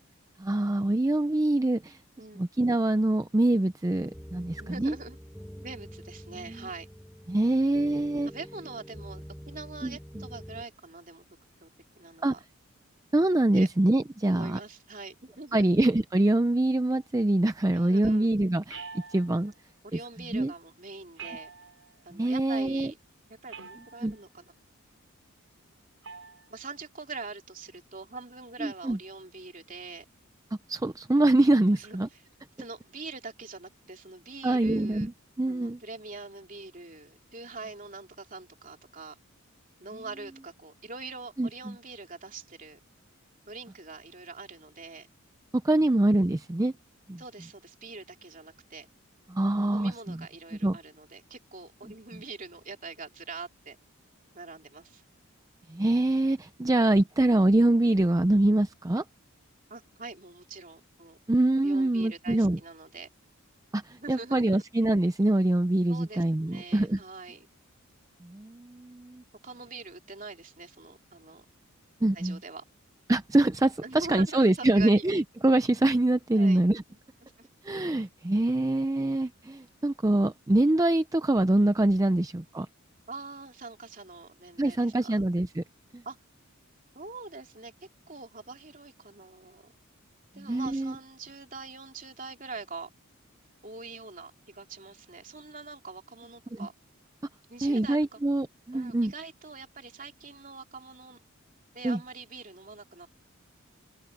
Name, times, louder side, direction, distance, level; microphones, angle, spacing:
voice 1, 0.4-2.0 2.4-4.9 7.3-8.3 9.8-10.0 12.2-12.3 13.1-14.6 15.5-18.8 19.1-19.5 20.3-20.5 22.1-22.9 24.0-24.2 28.6-29.0 30.7-32.1 34.4-35.1 35.4-35.8 41.4-41.7 45.6-46.7 47.1-47.2 49.3-50.3 50.6-50.8 55.7-59.0 61.3-62.6 63.7-67.0 68.2-69.2 72.0-72.4 73.1-76.8 77.6-82.7 84.6-85.6 85.9-86.0 90.4-90.9 96.5-96.7 97.6-99.1 101.8-102.0, right 1 dB, 15° right, 0.4 m, -24 dB
sound 1, 3.9-10.6, equal, 5° left, 8.0 m, -46 dB
voice 2, 4.5-5.2 5.6-6.9 8.2-11.2 11.6-11.7 12.0-12.4 13.5-13.7 14.2-15.7 17.7-18.3 19.8-21.5 22.0-23.0 23.3-24.4 26.5-30.0 31.7-32.0 32.6-35.1 35.5-39.2 39.8-42.8 43.5-45.1 45.8-46.0 47.2-48.9 49.5-53.8 54.3-55.0 59.7-61.2 61.6-63.1 64.0-64.6 65.9-67.5 69.4-71.4 72.1-72.6 73.8-75.0 76.4-76.6 76.9-77.5 82.1-82.2 83.1-85.2 86.0-86.2 86.9-87.7 88.1-89.7 90.3-92.9 93.6-96.7 97.5-98.2 98.7-101.2 101.7-103.1, right 4 dB, 35° right, 3.0 m, -43 dB
sound 2, 18.7-19.5 21.2-22.0 23.5-24.2 26.0-26.5, right 5 dB, 70° right, 3.5 m, -44 dB
head